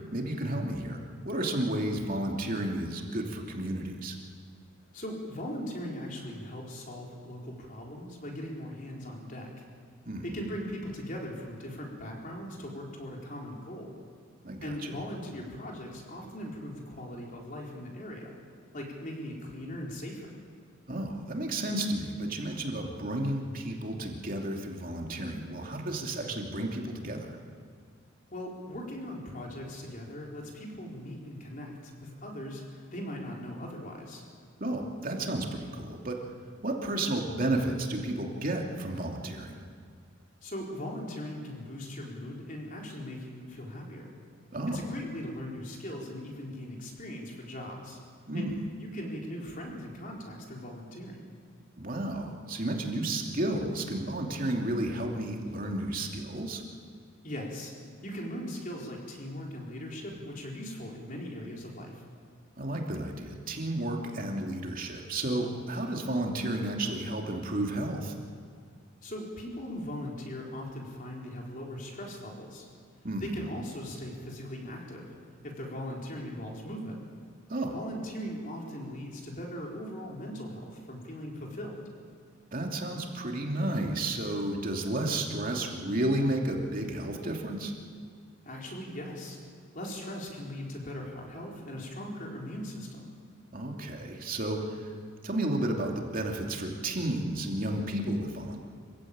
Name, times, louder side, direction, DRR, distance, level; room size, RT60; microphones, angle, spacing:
voice 1, 0.1-1.0 1.2-4.2 10.1-10.3 14.4-14.9 20.9-27.3 34.6-36.2 36.6-39.6 44.5-44.8 48.3-48.5 51.8-56.6 62.6-68.1 73.0-73.3 77.5-77.7 82.5-87.7 93.5-94.9 95.2-98.6, right 1 dB, 40° right, 1 dB, 2.9 m, -32 dB
voice 2, 4.9-9.5 10.2-14.0 14.6-18.3 18.7-20.3 28.3-34.2 40.4-44.1 44.7-48.0 48.3-48.5 48.8-51.3 57.2-57.7 58.0-62.0 69.0-72.7 73.2-75.1 75.4-77.0 77.7-81.8 88.4-89.4 89.7-93.1, equal, 40° left, -1 dB, 4.3 m, -39 dB
26.5 x 16.0 x 8.8 m, 2.1 s
head